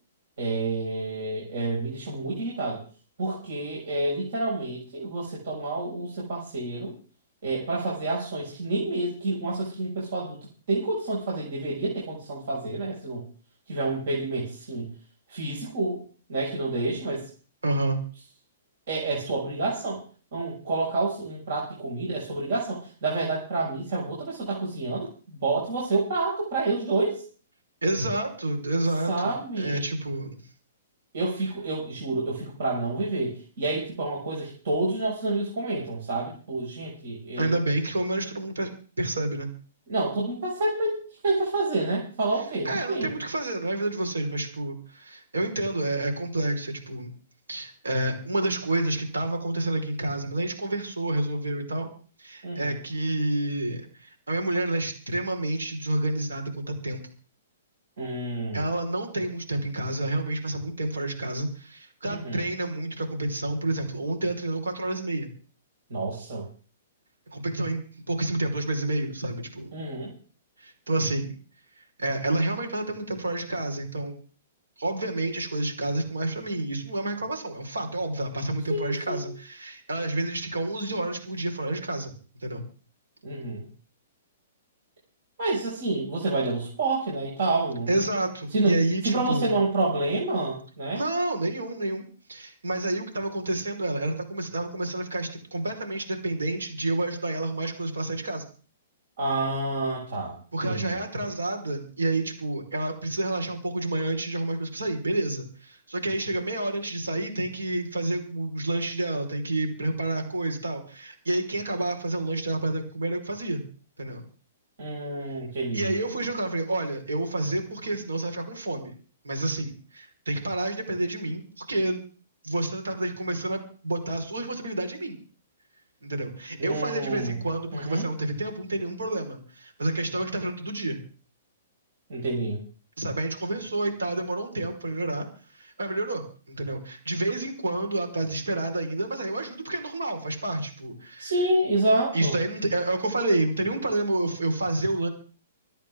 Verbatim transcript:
É, é, me deixa muito irritado. Porque é literalmente você tomar o, o seu parceiro para fazer ações que nem mesmo que uma ação que uma pessoa adulta tem condição de fazer, deveria ter condição de fazer, né? Se não tiver um impedimento, sim, físico, né, que não deixe, mas Aham. é, é sua obrigação. Então, colocar o- um prato de comida é sua obrigação. Na verdade, para mim, se a outra pessoa está cozinhando, bota você o prato para eles dois, Exato, exato. É sabe? tipo, Eu fico, eu juro, eu fico pra não viver. E aí, tipo, é uma coisa que todos os nossos amigos comentam, sabe? Tipo, gente, ainda eu. bem que pelo menos todo mundo per- percebe, né? Não, todo mundo percebe, mas o que a gente vai fazer, né? Falar, ok, não É, não tem muito o que tem. fazer, não é a vida de vocês, mas, tipo, eu entendo, é, é complexo, é, tipo, é, uma das coisas que estava acontecendo aqui em casa, mas a gente conversou, resolveu e tal, é Uhum, que a minha mulher ela é extremamente desorganizada quanto a tempo. hum, Ela não tem muito tempo em casa, ela realmente passa muito tempo fora de casa, porque ela uhum. treina muito pra competição. Por exemplo, ontem ela treinou quatro horas e meia. Nossa. A competição em pouquíssimo tempo, dois meses e meio, sabe? Tipo, Uhum, então, assim, é, ela realmente passa muito tempo fora de casa, então, obviamente, as coisas de casa ficam mais pra mim. Isso não é uma reclamação, é um fato, é óbvio, ela passa muito tempo fora sim, de casa. sim. Ela, às vezes, fica onze horas por dia fora de casa, entendeu? Uhum. Mas assim, você vai dando suporte, né? E tal. não- Exato. Se, E não, aí, se pra tipo, você não é um problema, né? não, nenhum, nenhum. Mas aí o que estava acontecendo era, ela estava começando, tava começando a ficar est- completamente dependente de eu ajudar ela com mais coisas para sair de casa. Ah, tá. Porque ela já é Entendi. atrasada, e aí, tipo, ela precisa relaxar um pouco de manhã antes de arrumar coisas pra sair, beleza. Só que aí chega meia hora antes de sair, tem que fazer os lanches dela, tem que preparar a coisa e tal. E aí quem acabava fazendo o lanche dela para comer era eu que fazia, entendeu? Hum, E aí eu entendi. fui jantar, falei, olha, eu vou fazer porque senão você vai ficar com fome. Mas assim, tem que parar de depender de mim, porque você tá começando a botar a sua responsabilidade em mim. Entendeu? Eu fazer de vez em Hum, quando, porque você não uhum, teve tempo, não tem nenhum problema. Mas a questão é que tá fazendo todo dia. entendi. Sabe, a gente conversou e tal, demorou um tempo pra melhorar, mas melhorou, entendeu? De vez em quando ela tá desesperada ainda, mas aí eu ajudo porque é normal, faz parte. Tipo, Sim, isso aí exato. não tem- é, é o que eu falei, não tem nenhum problema eu, eu fazer o lanche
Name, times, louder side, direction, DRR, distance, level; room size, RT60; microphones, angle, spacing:
voice 1, 0.4-2.8 3.2-6.9 7.4-10.4 10.7-13.2 13.7-14.9 15.3-16.0 16.3-17.2 18.9-20.0 20.3-27.2 29.1-29.8 31.1-37.5 39.9-43.1 52.4-52.8 58.0-58.6 62.1-62.4 65.9-66.5 69.7-70.1 78.7-79.3 83.2-83.6 85.4-88.0 88.5-88.8 89.0-91.0 99.2-100.4 100.7-101.0 114.8-115.9 126.6-127.4 127.7-128.0 132.1-132.6 141.2-142.4, right 2 dB, 65° right, -4 dB, 7.0 m, -28 dB
voice 2, 17.6-18.0 27.8-30.4 37.4-38.7 39.0-39.5 42.6-47.1 47.5-51.9 52.2-57.0 58.5-65.3 67.3-69.7 70.6-71.3 72.0-74.1 74.8-82.1 82.4-82.6 87.9-89.5 90.9-98.5 100.5-113.6 114.0-114.2 115.2-115.4 115.7-118.9 119.2-122.0 122.4-125.1 126.0-131.0 133.0-135.3 135.5-141.3 142.1-145.1, right 2 dB, 90° right, 4 dB, 5.3 m, -29 dB
26.0 x 10.0 x 4.0 m, 0.41 s
hypercardioid pair, 125°, 0 cm